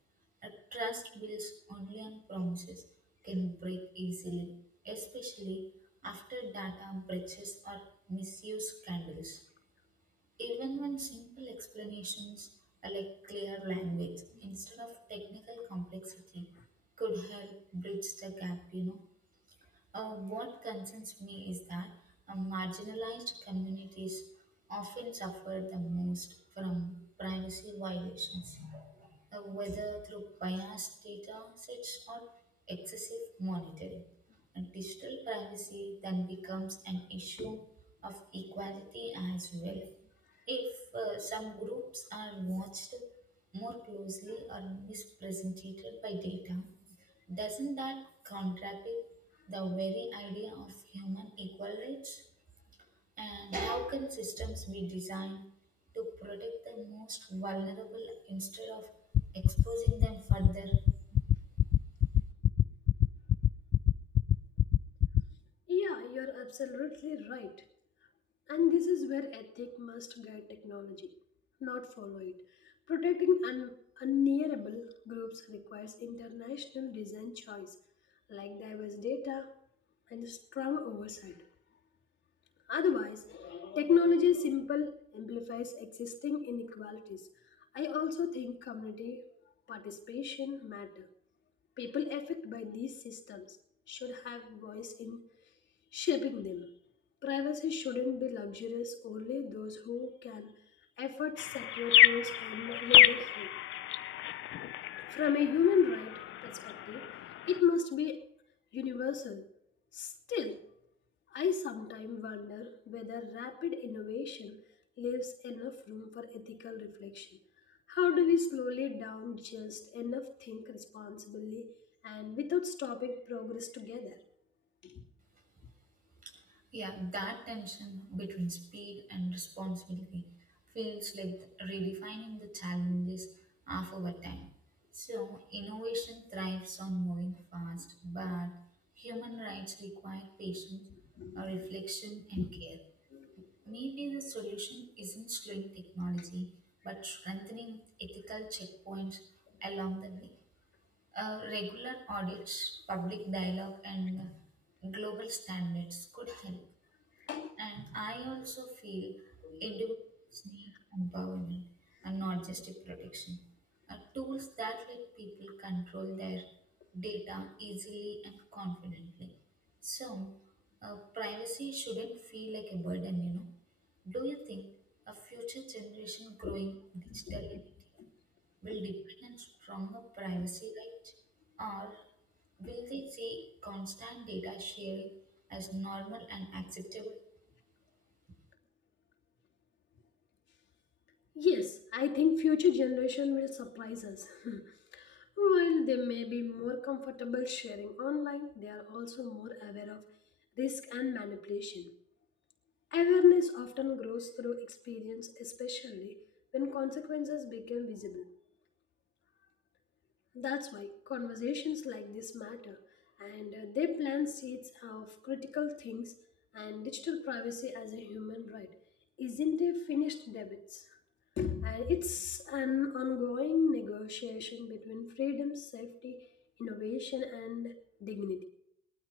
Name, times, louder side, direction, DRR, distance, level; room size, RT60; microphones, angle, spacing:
voice 1, 0.4-2.8 3.2-4.5 4.8-5.6 6.0-7.8 8.1-9.4 10.4-12.5 12.8-16.4 17.0-19.0 19.6-24.2 24.7-32.2 32.7-34.0 34.5-37.6 38.0-39.9 40.5-43.0 43.5-46.7 47.0-48.0 48.2-49.0 49.5-52.2 52.8-52.9 53.2-55.4 55.9-58.9 59.3-60.7 61.1-61.2 126.2-134.5 134.9-138.5 139.0-140.9 141.3-142.8 143.6-146.5 146.8-149.2 149.6-150.3 151.1-154.4 154.8-156.6 157.6-159.3 159.6-159.9 160.3-161.6 162.0-163.4 163.9-166.5 166.9-169.3 169.8-170.3 170.8-173.5 174.0-174.7 175.1-177.6 178.6-181.1 181.6-182.0 182.6-185.1 185.5-187.1, right 1 dB, 45° right, 3 dB, 7.0 m, -40 dB
sound 1, 59.1-65.2, left 10 dB, 50° left, 0.6 m, -23 dB
voice 2, 65.7-67.5 68.5-71.1 71.6-72.3 72.9-77.7 78.3-79.5 80.1-81.4 82.7-87.3 87.7-89.2 89.7-91.1 91.8-93.6 93.9-95.2 95.9-96.7 97.2-100.5 101.0-103.5 105.1-107.0 107.5-108.2 108.7-109.4 109.9-110.6 111.3-114.6 115.0-117.3 117.9-121.6 122.0-124.1 124.8-125.0 141.2-141.5 142.4-142.5 143.1-143.5 157.2-157.5 159.4-159.8 176.4-176.5 177.1-177.5 178.0-178.1 191.3-200.0 200.6-201.9 202.9-206.1 206.5-208.2 210.3-212.8 213.2-216.1 216.5-218.7 219.2-220.9 221.4-226.2 226.6-227.7 228.0-228.4, left 7 dB, 65° left, 0 dB, 3.0 m, -34 dB
sound 2, 101.4-107.6, left 14 dB, 85° left, 0.8 m, -28 dB
19.0 x 13.5 x 5.5 m, 0.75 s
cardioid pair, 90°, 20 cm